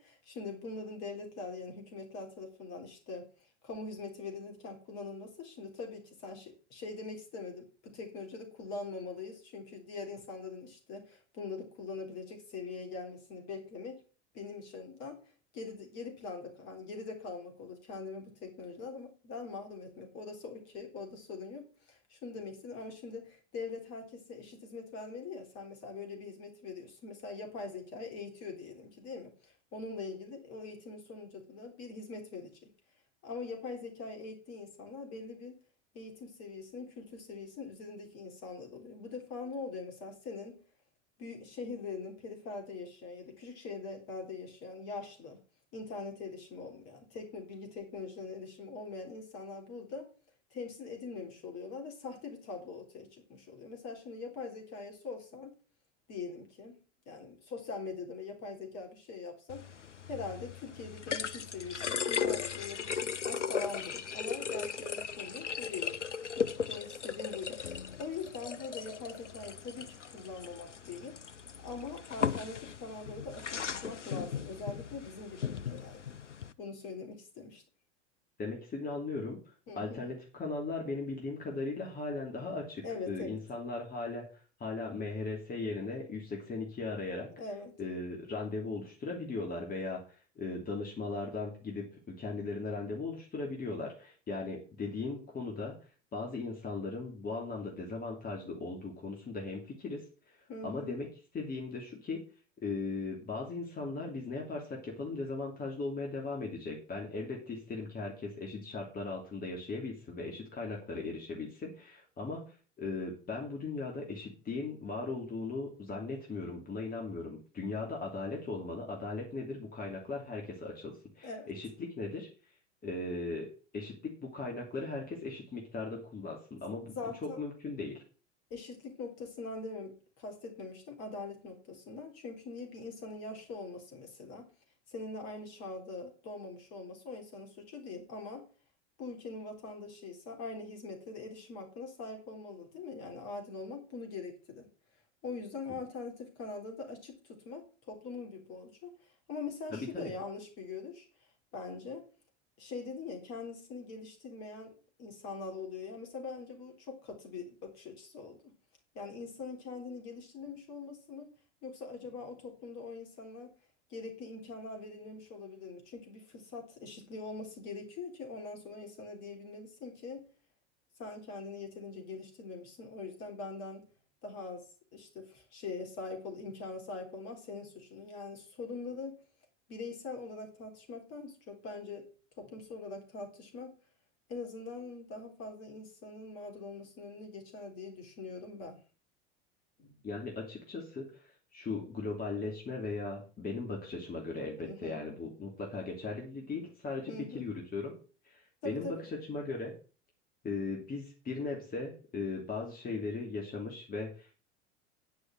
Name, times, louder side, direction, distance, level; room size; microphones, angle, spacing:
voice 1, 0.0-3.3 3.6-14.0 14.3-15.2 15.5-32.7 33.2-35.6 35.9-40.6 41.2-45.4 45.7-50.1 50.5-55.5 56.1-56.8 57.1-66.0 66.7-71.2 71.6-76.2 76.6-77.6 79.7-80.1 82.8-83.4 87.4-87.8 100.5-101.0 121.2-121.5 126.8-127.4 128.5-134.5 134.9-138.5 139.0-144.7 145.2-148.9 149.3-151.1 151.5-152.0 152.6-158.4 159.0-161.3 161.6-163.5 163.9-170.3 171.0-173.8 174.2-174.6 174.9-179.2 179.7-182.1 182.4-183.8 184.3-188.8 189.8-190.0 194.6-195.1 197.1-197.5 198.6-199.1, left 4 dB, 45° left, 3.7 m, -43 dB
fill-metal-bottle, 59.5-76.5, left 7 dB, 85° left, 0.6 m, -37 dB
voice 2, 78.4-79.4 79.7-80.1 80.4-84.2 84.6-87.3 87.8-91.9 92.2-95.7 96.1-100.0 100.6-101.1 101.3-102.2 102.6-122.3 122.8-127.0 127.2-128.0 149.7-150.1 190.0-197.9 198.2-199.0 199.3-199.7 200.4-204.4, left 3 dB, 25° left, 2.8 m, -38 dB
9.8 x 5.8 x 7.7 m
figure-of-eight pair, 85°, 35 cm